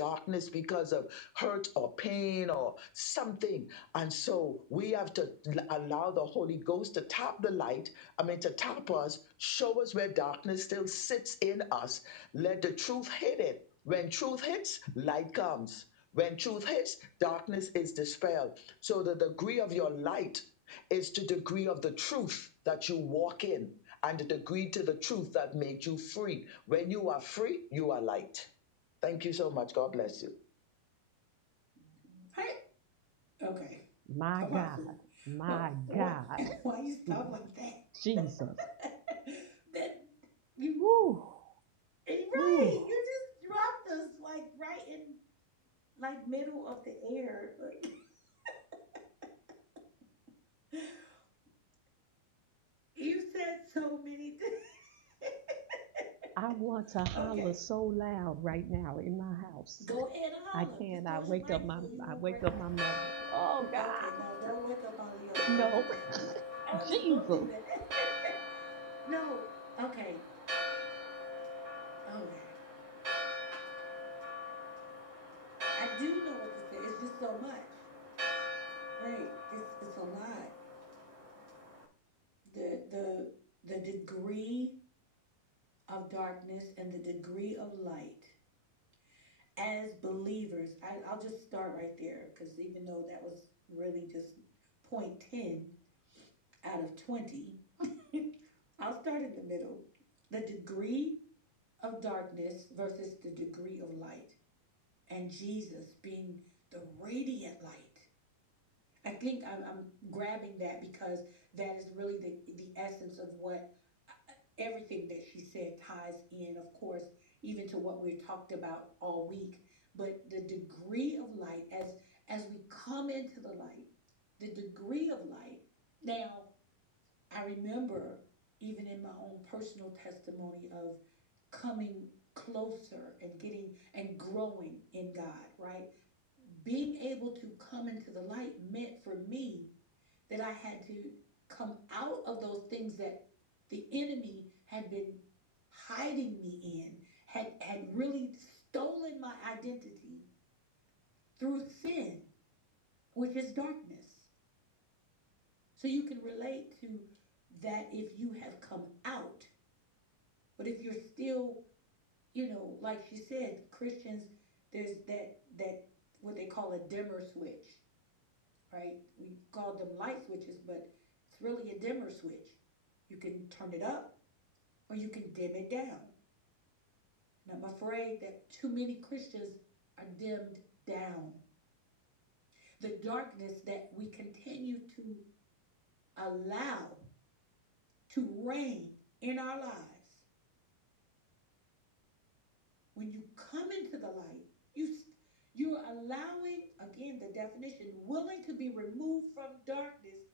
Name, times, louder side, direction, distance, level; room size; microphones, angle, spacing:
voice 1, 0.0-13.6 13.9-15.8 16.1-20.3 20.7-28.5 29.0-30.3, left 10 dB, 80° left, 2.6 m, -34 dB
voice 2, 31.8-32.6 33.4-33.8 34.4-34.9 35.1-35.6 35.9-38.1 38.6-40.1 40.6-40.8 42.1-45.2 46.0-48.0 48.4-48.6 50.7-51.2 52.9-56.1 57.1-57.6 59.8-60.8 61.1-62.6 63.7-66.0 66.6-68.6 69.0-69.5 69.8-70.2 72.0-72.5 75.7-77.6 79.0-80.5 82.4-83.3 83.6-84.7 85.9-88.3 89.1-93.4 93.7-94.3 94.8-95.7 96.1-96.3 96.6-97.5 97.8-98.3 98.8-99.8 100.3-101.2 101.8-104.2 105.1-106.4 106.7-108.0 109.0-113.6 114.6-117.1 117.4-119.5 119.9-121.9 122.3-123.8 124.4-125.6 126.0-126.4 127.3-128.2 128.6-130.9 131.5-132.1 132.4-135.8 136.4-139.7 140.3-141.1 141.5-143.1 143.7-144.4 144.7-145.2 145.7-150.2 151.4-152.2 153.2-154.2 155.8-157.0 157.5-159.3 160.6-161.6 162.3-164.3 164.7-165.8 166.2-167.8 168.7-170.8 171.4-172.4 173.2-174.0 174.9-176.1 177.5-179.5 180.0-180.5 180.9-181.4 182.6-185.2 186.2-187.0 188.1-188.9 189.2-190.0 193.0-194.4 194.7-195.0 195.5-200.2, equal, 25° right, 2.9 m, -41 dB
voice 3, 34.1-34.8 35.3-36.6 37.1-37.2 37.9-38.5 40.8-41.2 42.4-42.7 56.4-59.9 60.5-64.1 65.4-66.4 66.8-67.5, right 15 dB, 85° right, 2.3 m, -34 dB
Church bell, 62.4-81.8, left 2 dB, 40° right, 5.4 m, -41 dB
14.5 x 8.2 x 3.0 m
omnidirectional pair, 4.1 m